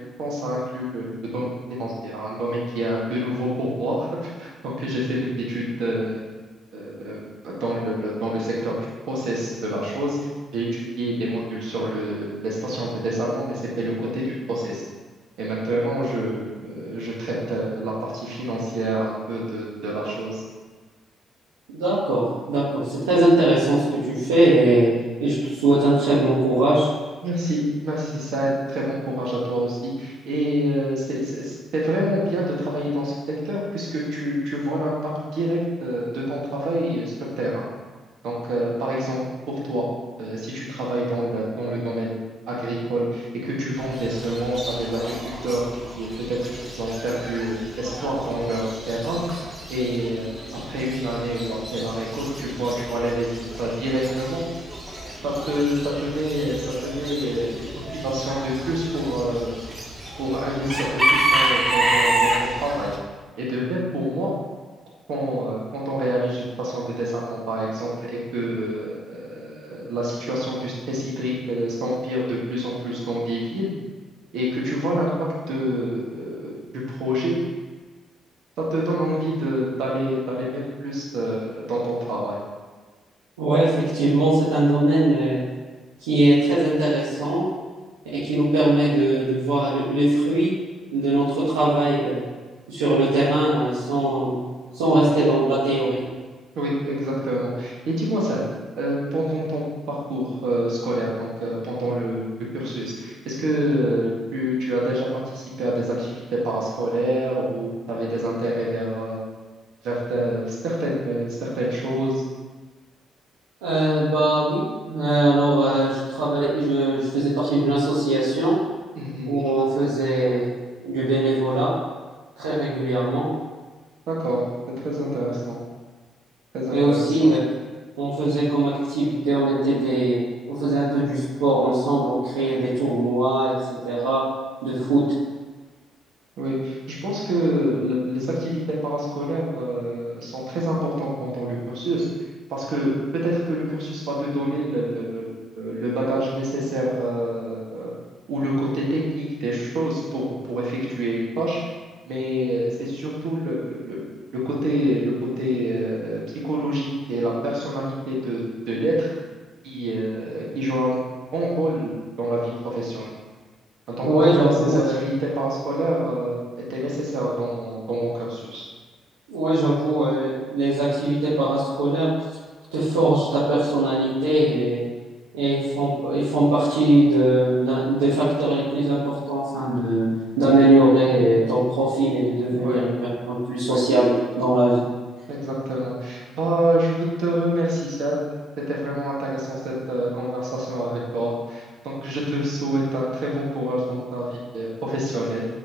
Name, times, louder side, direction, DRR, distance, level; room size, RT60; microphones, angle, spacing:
voice 1, 0.2-6.2 6.7-8.8 9.1-10.2 10.5-14.8 15.4-20.4 27.2-37.6 38.2-39.2 39.5-39.9 40.2-42.1 42.5-45.7 46.0-49.4 49.7-50.2 50.5-54.5 55.2-57.6 57.9-59.5 60.2-62.9 63.4-64.3 65.1-73.7 74.3-77.4 78.6-82.4 94.9-95.1 96.5-98.4 98.8-109.2 109.8-112.2 118.9-119.3 124.1-124.5 124.8-125.6 126.5-127.3 136.4-142.1 142.5-145.3 145.5-147.9 148.3-151.6 152.1-154.0 154.3-159.1 159.6-161.0 161.3-161.9 162.2-163.1 163.9-168.7 181.0-181.3 182.5-182.8 183.7-183.8 185.3-188.2 188.6-195.5, right 1 dB, 70° right, -4 dB, 1.7 m, -26 dB
voice 2, 21.7-22.2 22.5-24.9 25.2-26.9 83.4-85.4 86.1-87.4 88.0-90.5 90.9-92.2 92.7-94.4 94.7-96.0 113.6-118.5 119.2-120.4 120.8-121.7 122.4-123.3 125.0-125.3 126.7-127.4 128.0-130.2 130.5-133.5 133.8-134.2 134.6-135.0 164.0-165.0 169.3-172.1 172.7-174.8 175.3-180.1 180.4-182.9 183.3-184.8, right 1 dB, 85° right, -9 dB, 1.2 m, -20 dB
Chicken rooster / Bird, 43.8-63.0, right 1 dB, 30° right, 1.5 m, -29 dB
7.6 x 4.3 x 3.0 m, 1.3 s
hypercardioid pair, 45°, 0 cm